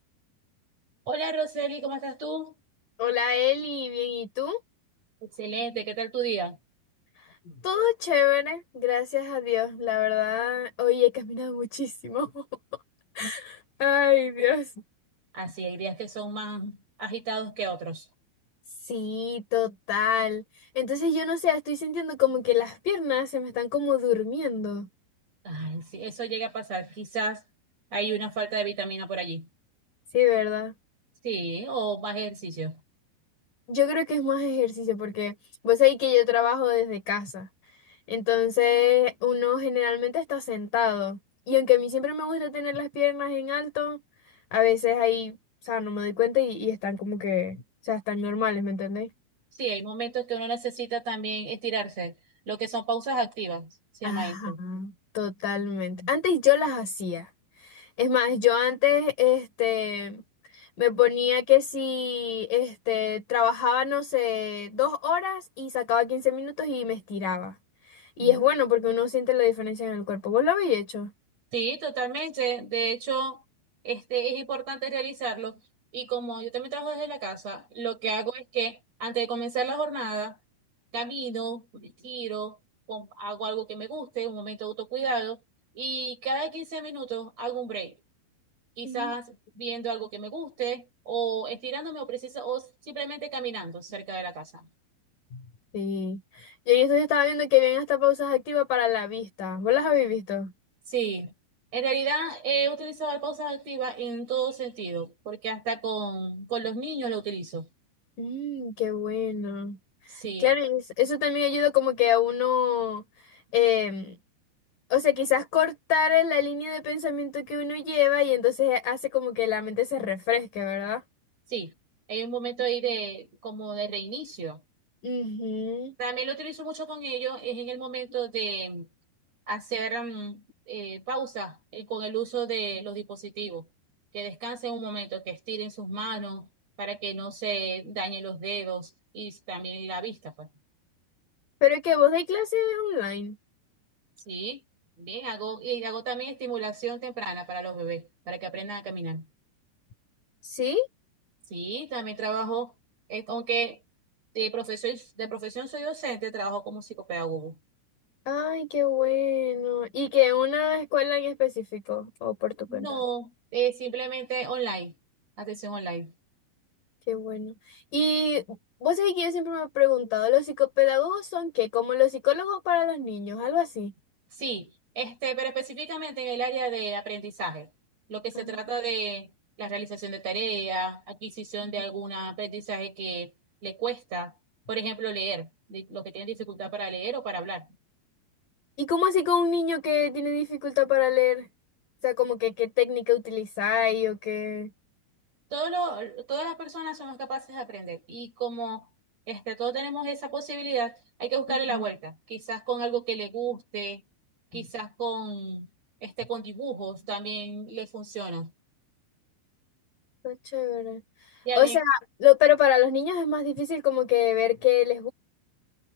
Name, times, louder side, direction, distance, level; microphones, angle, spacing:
voice 1, 1.1-2.5 5.2-6.6 15.3-18.0 25.4-27.4 27.9-29.5 31.2-32.8 49.6-52.2 52.5-53.7 54.0-54.6 68.2-68.4 71.5-73.4 73.8-75.6 75.9-80.4 80.9-82.6 82.9-85.4 85.7-88.0 88.8-94.7 100.9-101.3 101.7-107.7 110.2-110.5 121.5-121.7 122.1-124.6 126.0-128.9 129.5-133.7 134.1-136.5 136.8-140.5 144.3-144.6 145.0-149.3 151.5-152.7 153.1-153.8 154.3-157.6 162.7-164.9 165.4-166.1 174.4-177.7 178.1-179.3 179.6-183.3 183.6-184.3 184.7-187.7 195.5-198.8 199.3-204.0 204.5-205.7 206.0-208.5 211.4-211.8, right 5 dB, 40° right, 7.9 m, -32 dB
voice 2, 3.0-4.6 7.6-12.4 13.2-14.7 18.9-20.4 20.8-24.9 30.1-30.7 33.7-35.3 35.6-37.5 38.1-41.2 41.5-44.0 44.5-45.4 45.6-49.1 54.0-57.3 57.6-60.2 60.5-67.5 67.9-71.1 88.8-89.1 95.3-95.4 95.7-100.5 108.2-109.8 110.1-113.0 113.3-114.1 114.9-121.0 125.0-125.9 141.6-143.4 150.4-150.9 158.3-162.9 167.1-168.4 168.8-173.9 178.4-178.6 188.8-191.5 192.0-194.7 201.5-201.8 204.5-204.7 210.2-211.0 211.6-215.1, left 9 dB, 55° left, 5.2 m, -25 dB
omnidirectional pair, 4.8 m